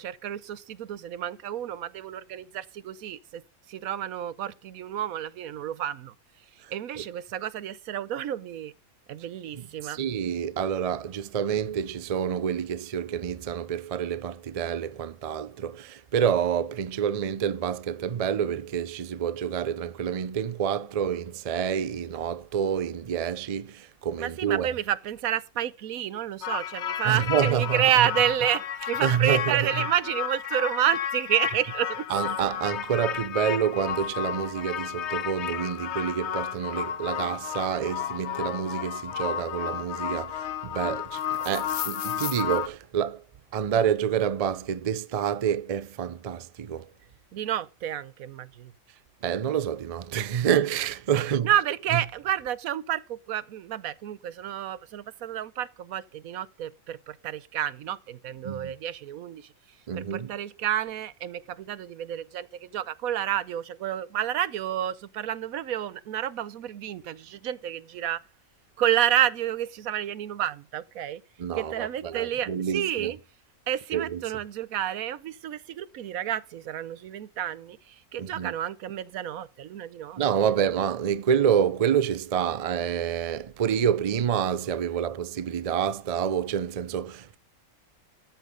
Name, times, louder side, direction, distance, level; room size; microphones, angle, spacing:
voice 1, 0.0-3.4 3.7-6.1 6.7-8.7 9.1-10.0 24.2-32.1 47.3-48.7 51.4-59.5 59.9-68.2 68.8-71.2 71.5-73.2 73.7-80.5, right 11 dB, 85° right, 1.2 m, -30 dB
voice 2, 9.6-24.7 27.0-27.8 29.0-29.7 32.1-43.2 43.5-46.9 49.2-51.5 58.4-58.7 59.9-60.3 71.4-73.1 73.9-74.2 78.2-78.5 80.2-87.4, right 8 dB, 60° right, 0.4 m, -28 dB
sound 1, 26.4-42.7, left 10 dB, 60° left, 0.9 m, -32 dB
13.0 x 6.3 x 5.1 m
omnidirectional pair, 1.5 m